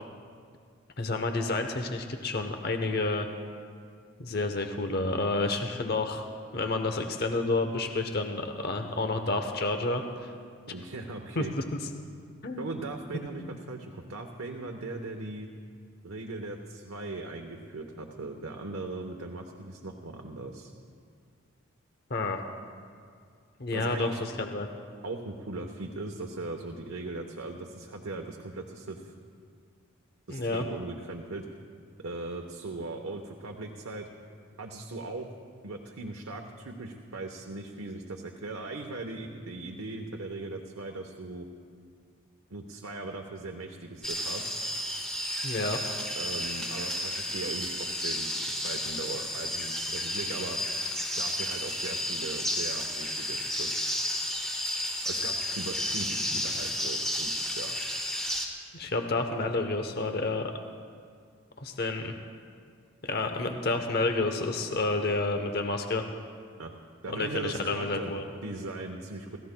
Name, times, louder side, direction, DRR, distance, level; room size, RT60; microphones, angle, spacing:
voice 1, 1.0-3.3 4.2-6.2 6.5-10.0 11.4-11.5 11.7-11.8 12.4-12.7 13.4-13.5 22.1-22.4 23.6-24.7 30.3-30.6 45.4-45.8 58.7-60.5 61.6-62.1 63.0-66.0 67.1-68.2, left 2 dB, 50° left, 5 dB, 0.8 m, -29 dB
voice 2, 10.7-11.5 12.6-15.5 16.0-20.7 23.7-24.2 25.0-29.1 30.3-31.4 32.0-34.1 34.6-35.3 35.6-41.5 42.5-44.5 46.2-50.6 51.2-53.9 55.0-57.7 66.6-66.7 67.0-68.1 68.4-69.4, right 2 dB, 85° right, 2 dB, 1.0 m, -39 dB
sound 1, 44.0-58.5, left 1 dB, 5° left, 1.4 m, -32 dB
28.5 x 15.0 x 2.2 m, 2.2 s
head